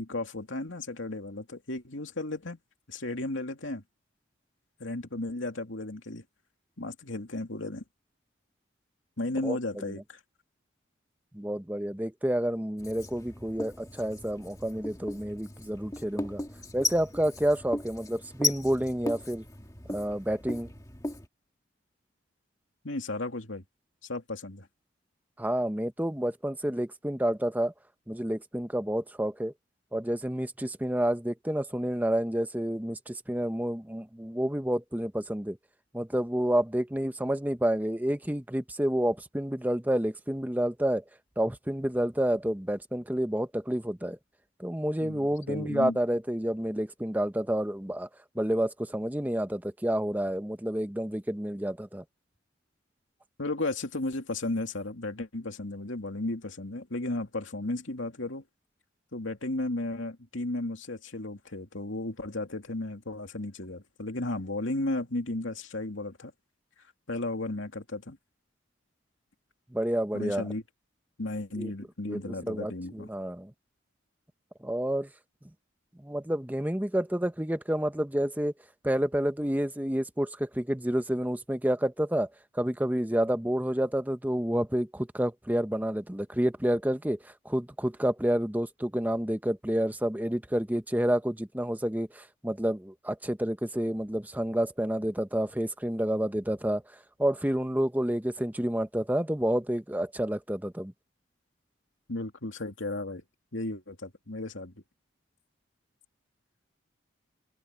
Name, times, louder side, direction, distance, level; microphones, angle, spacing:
voice 1, 0.0-2.6 2.9-3.8 4.8-6.2 6.8-7.8 9.2-10.2 22.8-23.6 24.1-24.7 45.0-46.0 53.4-58.4 59.1-66.3 67.1-68.2 70.1-70.6 71.2-73.1 102.1-103.2 103.5-104.7, left 2 dB, 75° left, 2.7 m, -34 dB
voice 2, 11.3-16.4 16.7-19.4 19.9-20.7 25.4-27.7 28.1-29.5 29.9-35.6 35.9-41.0 41.4-44.2 44.6-48.1 48.3-52.0 69.7-70.5 71.6-71.7 72.1-73.5 74.6-75.1 76.0-78.5 78.8-82.3 82.5-96.8 97.2-100.9, right 1 dB, 10° right, 0.9 m, -29 dB
Writing, 12.8-21.3, left 2 dB, 15° left, 2.2 m, -36 dB
head